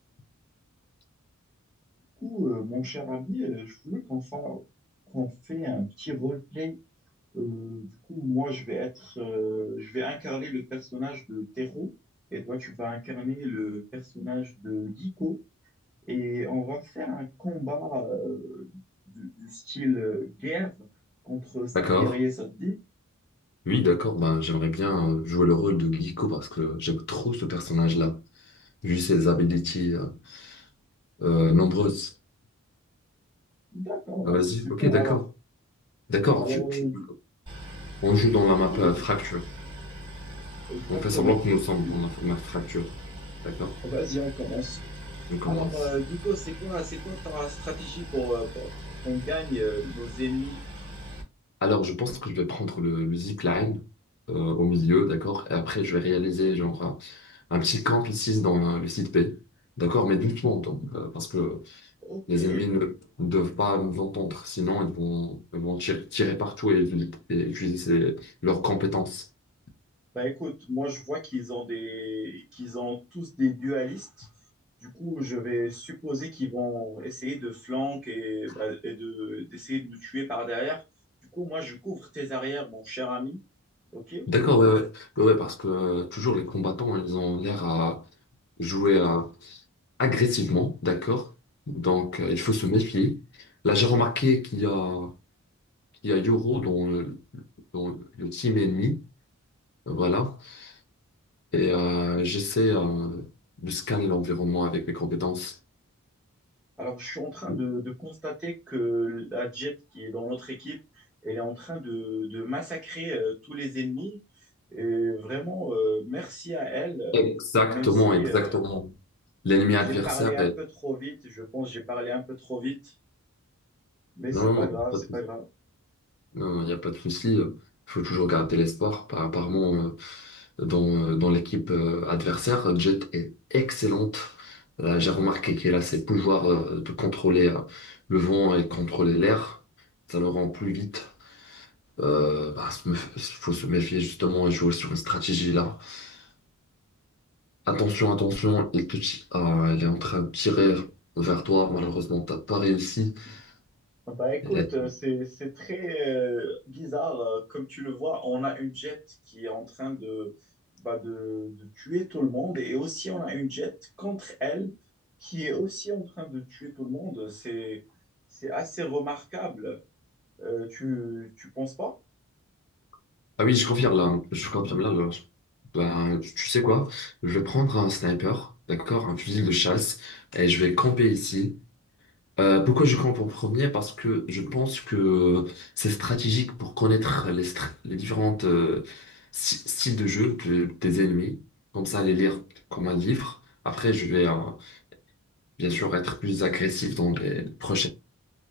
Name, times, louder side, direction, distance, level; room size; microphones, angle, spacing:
voice 1, 2.2-4.6 5.1-6.8 7.3-11.9 12.3-15.4 16.1-18.8 19.1-20.7 21.2-22.8 33.7-34.4 34.8-35.2 36.4-37.1 38.7-39.0 40.7-41.4 41.8-41.9 43.8-44.8 45.5-48.7 49.0-50.6 62.0-62.6 70.1-74.3 74.8-80.8 81.3-83.4 83.9-84.3 106.8-114.2 114.7-117.1 117.7-118.5 119.8-122.9 124.2-125.4 153.3-153.4 154.1-159.0 159.3-160.3 160.8-164.7 165.2-167.8 168.3-169.8 170.4-172.0, equal, ahead, 0.7 m, -32 dB
voice 2, 21.7-22.1 23.7-28.2 28.8-30.6 31.2-32.1 34.2-35.2 36.1-36.6 38.0-39.4 40.9-42.9 43.4-43.7 45.3-45.7 51.6-53.8 54.3-59.4 59.8-61.8 62.3-62.9 63.2-69.2 84.3-88.0 88.6-89.6 90.0-91.3 91.7-93.2 93.6-95.1 96.0-97.4 97.7-99.0 99.9-100.7 101.5-103.3 103.6-105.5 107.5-107.6 117.1-118.9 119.4-120.5 124.3-124.7 126.3-127.5 127.9-139.6 140.1-141.1 141.4-141.7 142.0-146.2 147.7-150.9 151.2-153.5 154.5-154.6 173.4-175.2 175.7-181.6 182.4-191.4 191.7-192.4 192.7-193.3 193.6-194.8 195.6-197.9, left 3 dB, 50° left, 0.6 m, -25 dB
Boat Water vehicle, 37.5-51.2, equal, 20° right, 1.1 m, -40 dB
2.8 x 2.5 x 3.0 m
head